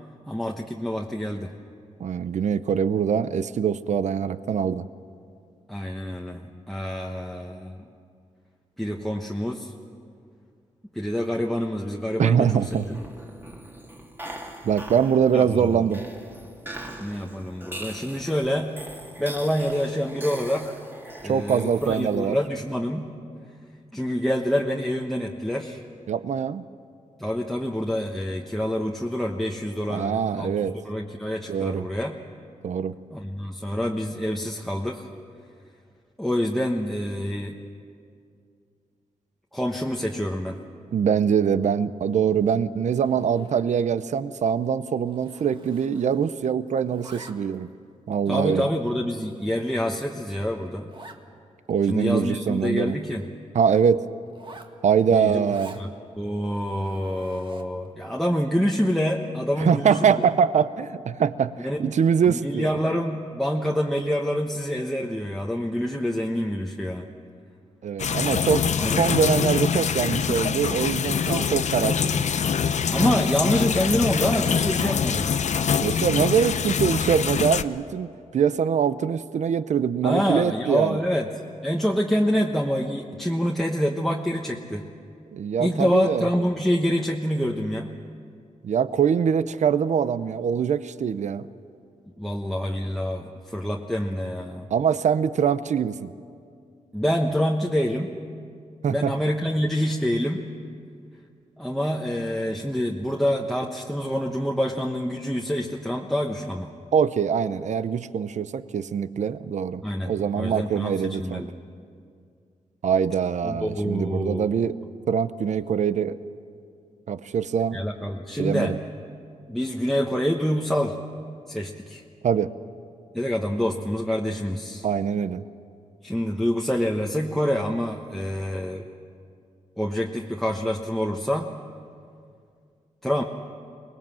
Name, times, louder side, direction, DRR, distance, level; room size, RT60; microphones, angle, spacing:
voice 1, 0.3-1.5 5.7-6.4 6.7-7.8 8.8-9.7 10.9-12.5 12.9-13.0 15.3-15.9 17.0-18.8 19.2-20.7 21.2-23.1 23.9-25.8 27.2-32.2 33.1-35.1 36.2-37.6 39.5-40.6 48.3-50.9 51.9-53.2 55.1-60.2 61.6-62.0 62.3-67.1 68.8-69.0 71.2-71.5 72.9-75.3 80.0-81.3 81.6-84.9 85.6-87.9 92.2-94.7 96.9-98.2 98.9-100.5 101.6-106.7 109.8-111.5 113.4-114.7 117.7-118.7 119.5-121.0 121.5-122.0 123.1-124.8 126.0-128.9 129.8-131.5 133.0-133.2, equal, ahead, 1 dB, 1.1 m, -26 dB
voice 2, 2.0-4.9 12.2-12.9 14.6-16.0 21.2-22.4 26.1-26.6 29.9-30.8 31.5-31.8 32.6-32.9 40.9-47.7 48.1-48.7 51.7-52.9 53.5-54.0 54.8-55.8 59.6-62.7 67.8-72.2 75.8-81.0 85.3-86.2 88.6-91.5 94.7-96.1 98.8-99.1 106.9-111.4 112.8-114.7 115.1-116.2 117.1-117.8 118.4-118.8 122.2-122.5 124.8-125.4, right 7 dB, 65° right, 14 dB, 0.6 m, -23 dB
sound 1, 12.5-22.4, right 1 dB, 15° right, 2.3 m, -41 dB
Zipper (clothing), 42.9-43.9 44.2-44.5 44.7-46.4 46.7-47.7 48.3-48.4 49.0-49.1 49.5-49.6 49.8-49.9 50.2-50.3 50.9-51.2 51.7-51.8 52.0-53.3 54.3-55.9 56.5-57.9, right 3 dB, 40° right, 1.7 m, -48 dB
sound 2, 68.0-77.6, left 7 dB, 65° left, 0.6 m, -24 dB
23.5 x 19.5 x 7.6 m, 2.3 s
cardioid pair, 85°, 13 cm